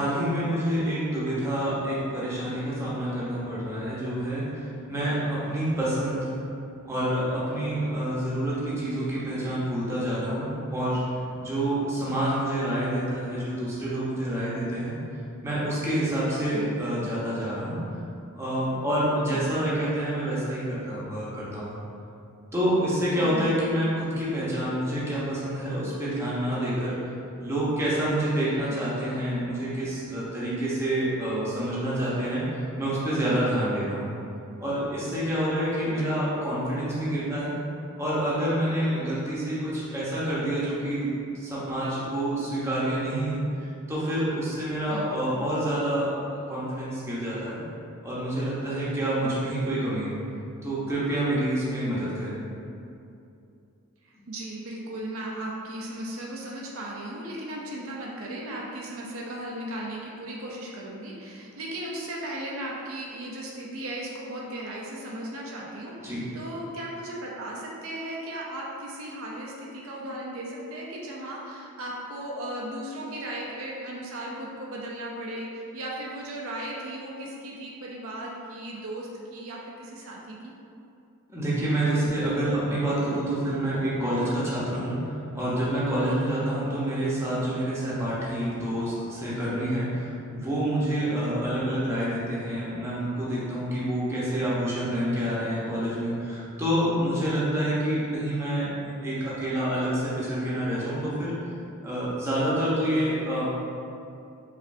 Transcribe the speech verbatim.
हाल ही में मुझे एक दुविधा, एक परेशानी का सामना करना पड़ रहा है, जो है मैं अपनी पसंद और अपनी अ, ज़रूरत की चीज़ों की पहचान भूलता जा रहा हूँ और जो समाज मुझे राय देता है, जो दूसरे लोग मुझे राय देते हैं, मैं उसके हिसाब से अ, जाता जा रहा हूँ। अ, और जैसा वह कहते हैं, मैं वैसा ही करता अ, करता हूँ। तो इससे क्या होता है कि मैं खुद की पहचान, मुझे क्या पसंद है, उस पे ध्यान ना देकर, लोग कैसा मुझे देखना चाहते हैं, मुझे किस अ, तरीके से अ, समझना चाहते हैं, मैं उस पे ज़्यादा ध्यान दे रहा हूँ। और इससे क्या हो रहा है कि मेरा कॉन्फिडेंस भी गिरता है और अगर मैंने गलती से कुछ ऐसा कर दिया जो कि समाज को स्वीकार्य नहीं है, तो फिर उससे मेरा अ, और ज़्यादा कॉन्फिडेंस गिर जाता है और मुझे लगता है क्या मुझ में ही कोई कमी है? तो कृपया मेरी इसमें मदद करें। जी, बिल्कुल, मैं आपकी समस्या को समझ पा रही हूँ, लेकिन आप चिंता मत करें, मैं आपकी समस्या का हल निकालने की पूरी कोशिश करूँगी। लेकिन उससे पहले मैं आपकी ये जो स्थिति है, इसको बहुत गहराई से समझना चाहती हूँ। जी। तो क्या आप मुझे बता सकते हैं, क्या आप किसी हालिया स्थिति का उदाहरण दे सकते हैं कि जहाँ आपको अ, दूसरों की राय के अनुसार खुद को बदलना पड़े? या फिर वो जो राय थी, वो किसकी थी? परिवार की, दोस्त की या फिर किसी साथी की? देखिए, मैं जैसे अगर अपनी बात करूँ तो फिर मैं एक कॉलेज का छात्र हूँ और जब मैं कॉलेज में जाता हूँ तो मेरे साथ जो मेरे सहपाठी, दोस्त, सहकर्मी हैं, वो मुझे अ, अलग-अलग राय देते हैं। मैं उनको देखता हूँ कि वो कैसे आभूषण पहन के आ रहे हैं कॉलेज में। तो मुझे लगता है कि कहीं मैं एक अकेला अलग से पिछड़ के ना रह जाऊँ, तो फिर अ, ज़्यादातर तो ये अ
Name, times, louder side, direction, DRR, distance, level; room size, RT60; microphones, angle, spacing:
voice 1, 0.0-6.3 6.8-11.0 11.4-15.0 15.4-17.8 18.3-21.7 22.5-26.9 27.4-34.1 34.6-37.5 38.0-47.6 48.0-50.1 50.6-52.4 66.0-66.2 81.3-101.3 101.8-103.5, right 1 dB, 10° right, -9 dB, 0.8 m, -27 dB
voice 2, 16.4-16.8 19.3-19.5 23.2-23.6 28.6-28.7 44.9-45.1 52.0-52.2 54.0-80.5, right 1 dB, 65° right, -3 dB, 0.5 m, -36 dB
5.0 x 3.2 x 2.6 m, 2.6 s
head